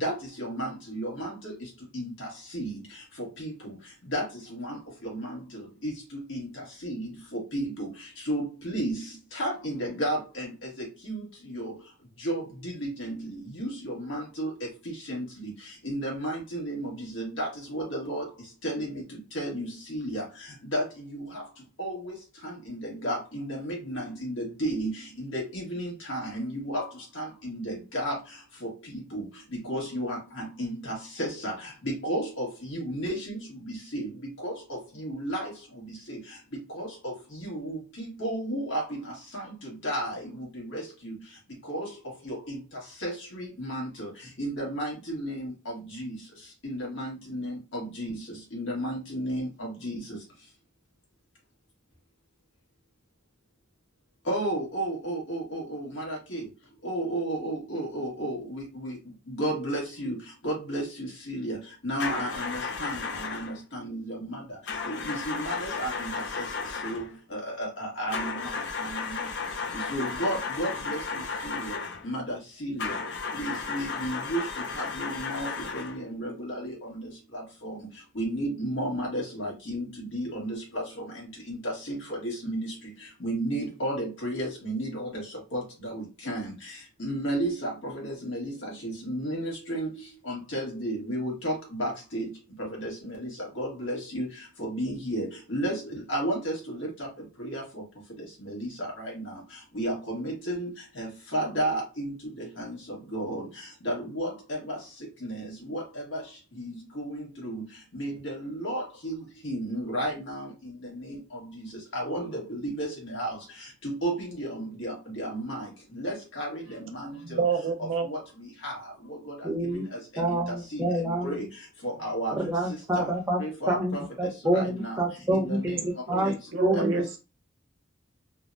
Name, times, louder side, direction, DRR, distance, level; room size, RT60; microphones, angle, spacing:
voice 1, 0.0-1.3 1.9-2.1 2.5-2.7 3.4-3.7 4.1-4.2 4.5-4.7 5.1-5.4 5.8-5.9 6.3-6.4 6.8-7.1 7.5-7.9 8.3-9.0 9.3-10.5 11.0-11.2 11.5-11.7 12.2-12.4 12.8-13.2 13.6-14.5 15.1-15.2 15.8-18.2 18.6-19.0 19.3-20.2 20.7-20.8 21.1-21.3 21.8-22.1 22.7-24.9 25.2-26.8 27.2-28.1 28.9-29.2 29.6-31.5 31.8-33.4 33.9-34.1 34.4-34.5 35.0-35.5 36.1-36.2 36.8-36.9 37.4-38.8 39.3-39.4 39.8-40.2 40.5-41.1 41.7-41.8 42.3-42.4 43.0-44.1 44.4-46.1 46.6-48.1 48.5-50.0 54.3-56.4 56.8-58.9 59.3-60.2 60.4-61.6 61.8-63.0 63.3-64.4 64.9-66.1 66.8-67.0 67.3-68.3 68.9-69.0 69.9-71.7 72.0-73.0 73.3-74.4 74.8-75.5 75.7-76.7 77.6-77.8 78.2-80.8 81.5-81.6 81.9-82.7 83.2-85.1 85.5-86.5 87.0-88.5 88.8-89.9 90.3-92.3 92.7-93.1 93.6-94.3 94.6-95.8 96.1-96.9 97.4-97.6 98.4-98.7 99.0-99.2 99.7-100.7 101.0-102.1 102.6-102.7 103.1-103.4 103.8-104.8 105.2-105.8 106.1-106.2 106.6-107.1 107.4-107.6 107.9-109.2 109.4-110.5 111.9-113.3 113.8-115.6 116.0-116.6 116.9-117.4 118.1-118.2 118.6-118.8 119.7-119.9 120.3-120.4 120.7-120.9 121.2-121.4 121.8-122.3 122.9-123.1 123.4-123.8 124.5-125.0 125.3-125.9 126.2-126.3 126.7-127.0, right 1 dB, 80° left, -2 dB, 1.4 m, -32 dB
sound 1, 62.0-63.6 64.7-67.1 68.1-72.1 72.8-76.0, left 4 dB, 60° left, 0.5 m, -34 dB
voice 2, 117.2-118.1 126.1-127.2, right 4 dB, 85° right, 5 dB, 0.6 m, -28 dB
voice 3, 119.4-119.9 120.2-121.4 122.3-123.4 123.7-126.3 126.6-126.9, right 1 dB, 15° right, -1 dB, 0.6 m, -27 dB
3.3 x 2.1 x 2.5 m, 0.28 s
head